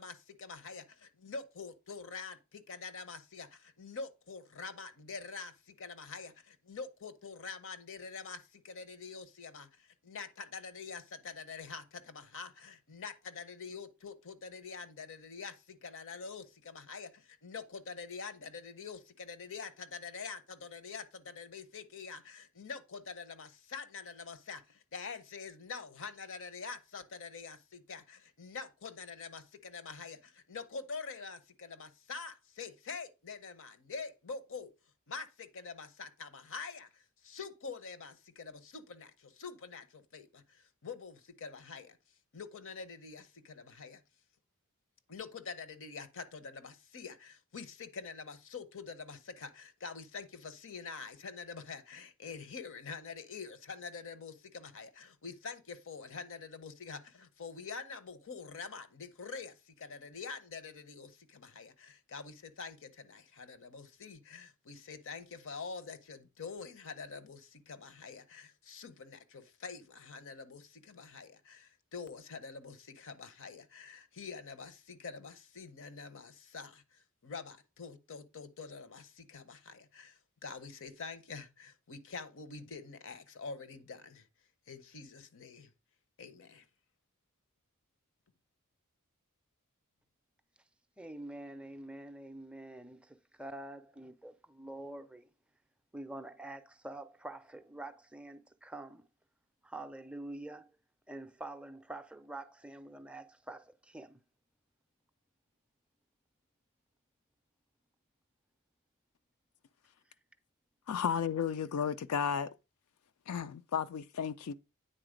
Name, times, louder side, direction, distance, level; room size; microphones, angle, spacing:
voice 1, 0.0-34.7 35.1-42.0 42.3-44.0 45.1-84.3 84.7-85.7 86.2-86.6, left 5 dB, 60° left, 0.8 m, -46 dB
voice 2, 91.0-95.3 95.9-99.0 99.6-100.7 101.1-104.2 111.1-111.2, right 2 dB, 5° right, 0.4 m, -46 dB
voice 3, 110.9-112.5 113.3-114.5, left 7 dB, 80° left, 0.4 m, -33 dB
9.0 x 3.8 x 5.0 m
head